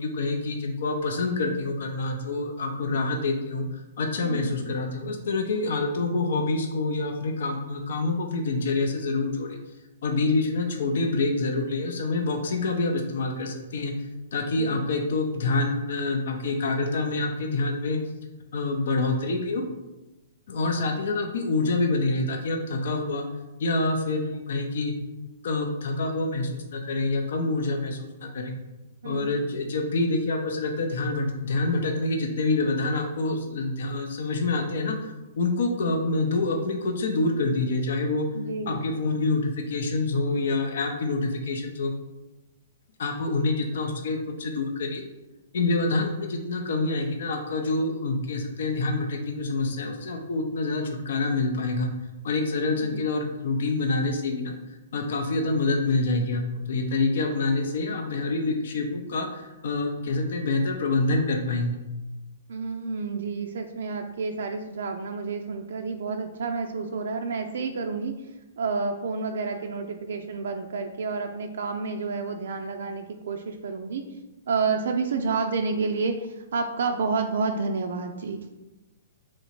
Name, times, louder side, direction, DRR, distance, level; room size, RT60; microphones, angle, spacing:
voice 1, 0.0-9.6 10.0-18.0 18.5-19.7 20.5-23.2 23.6-24.9 25.4-28.5 29.0-38.3 38.7-41.9 43.0-45.0 45.5-51.9 52.2-54.5 54.9-61.8, left 3 dB, 70° left, 3 dB, 0.5 m, -27 dB
voice 2, 29.0-29.4 38.3-38.8 52.8-53.0 62.5-68.1 68.6-74.0 74.5-78.5, right 4 dB, 75° right, 4 dB, 0.3 m, -29 dB
2.9 x 2.9 x 4.3 m, 1.0 s
hypercardioid pair, 155°, 0 cm